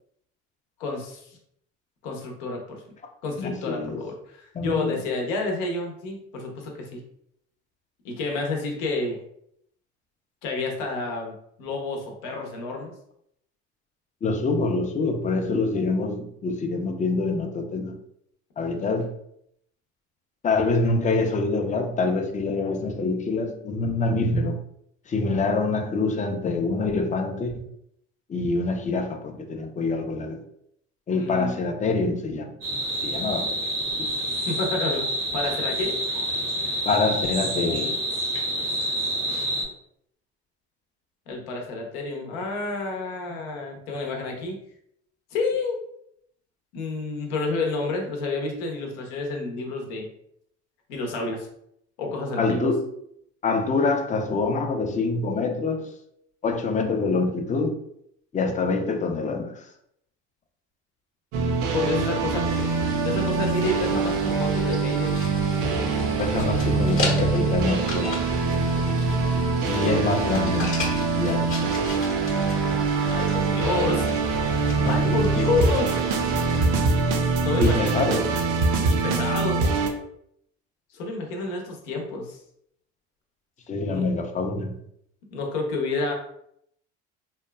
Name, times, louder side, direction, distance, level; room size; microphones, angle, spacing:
voice 1, 0.8-1.4 2.0-2.8 3.2-7.0 8.0-9.2 10.4-12.9 18.8-18.9 31.2-31.6 34.5-35.0 35.3-36.0 41.3-44.6 45.3-45.8 46.7-50.1 50.9-51.5 52.0-52.7 61.7-62.5 63.0-65.1 69.7-70.0 73.0-74.1 74.9-76.0 77.4-78.3 78.8-79.6 80.9-82.4 83.7-84.0 85.3-86.1, left 3 dB, 80° left, 0.8 m, -29 dB
voice 2, 3.4-4.0 4.5-4.9 14.2-18.0 18.6-19.1 20.4-24.6 25.1-27.6 28.3-30.4 31.1-32.6 33.0-33.6 34.0-34.1 36.8-38.0 52.4-52.8 53.4-55.9 56.4-57.7 58.3-59.6 66.2-68.2 69.7-70.7 71.2-71.5 74.8-75.6 77.6-78.3 83.7-84.8, left 3 dB, 20° left, 0.4 m, -25 dB
sound 1, 32.6-39.6, right 1 dB, 85° right, 0.9 m, -28 dB
sound 2, 61.3-79.9, right 4 dB, 60° right, 0.6 m, -24 dB
sound 3, 62.5-76.6, left 2 dB, 35° left, 0.8 m, -36 dB
2.8 x 2.2 x 2.2 m
hypercardioid pair, 70°, 35 cm